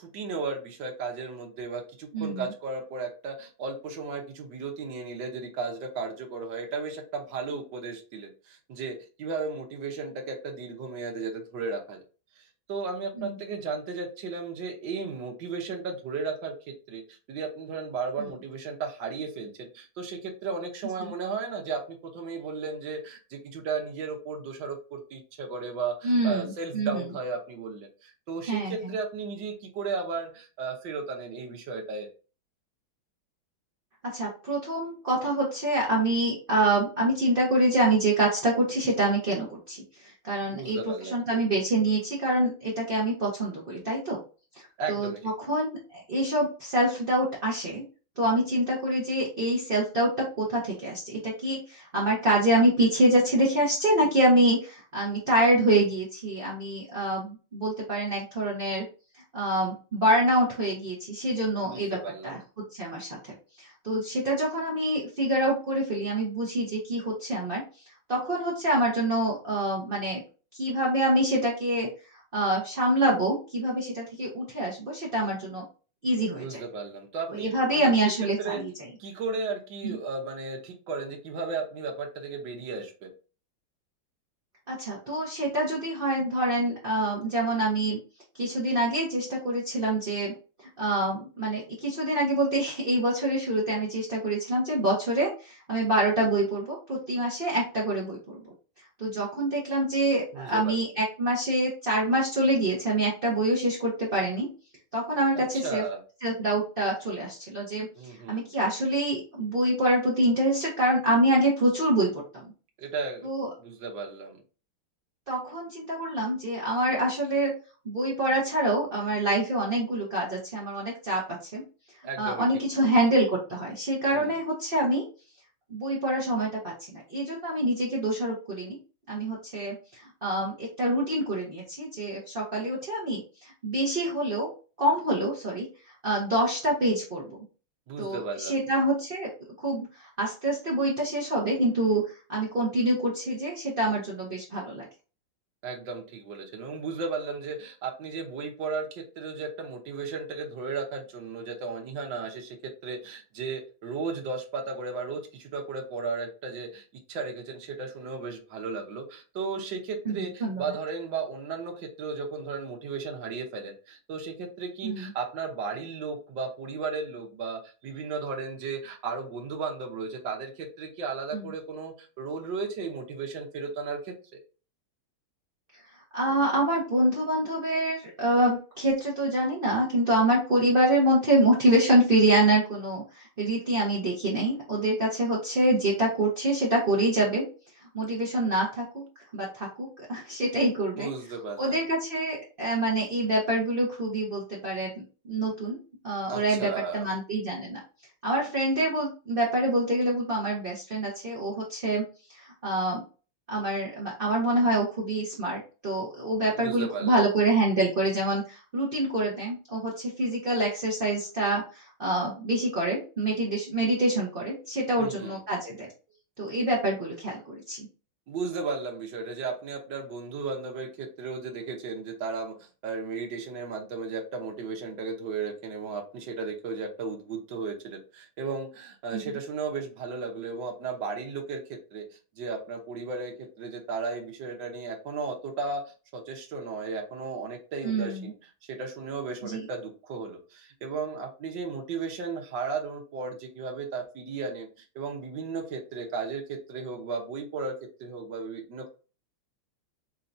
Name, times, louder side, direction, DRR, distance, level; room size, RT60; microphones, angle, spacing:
voice 1, 0.0-12.0 12.4-16.6 16.9-32.1 40.5-41.2 44.8-45.3 61.6-62.4 76.4-78.1 78.4-78.6 79.0-83.1 100.3-100.9 105.4-106.0 108.0-108.5 112.8-113.3 113.6-114.4 122.0-122.5 122.8-123.0 124.1-124.3 137.9-138.7 145.6-174.4 191.0-191.8 196.3-197.1 206.6-207.2 215.0-215.4 218.3-232.0 232.4-248.9, right 4 dB, 65° right, 1 dB, 1.6 m, -35 dB
voice 2, 2.1-2.4 13.2-13.3 21.0-21.1 26.0-27.0 28.5-28.9 34.0-40.8 41.1-44.2 44.6-45.7 46.1-47.8 48.2-58.8 59.3-62.4 62.8-67.6 68.1-70.2 70.5-71.9 72.3-75.6 76.0-76.6 77.3-78.7 79.8-80.0 84.7-88.0 88.4-90.3 90.8-98.4 99.0-104.5 104.9-105.8 106.2-107.9 108.3-112.2 113.2-113.5 115.3-117.5 117.8-121.6 122.2-125.0 125.7-128.8 129.1-134.5 134.8-135.7 136.0-137.3 138.0-139.3 139.6-142.0 142.3-144.9 160.0-160.6 164.8-165.1 171.3-171.5 176.1-187.4 187.9-189.0 189.3-191.1 191.6-197.8 198.2-202.0 202.3-203.0 203.5-215.9 216.4-217.9 229.1-229.2 237.8-238.3 239.4-239.7, right 1 dB, 30° right, -4 dB, 1.1 m, -26 dB
5.7 x 2.8 x 2.6 m, 0.34 s
omnidirectional pair, 2.3 m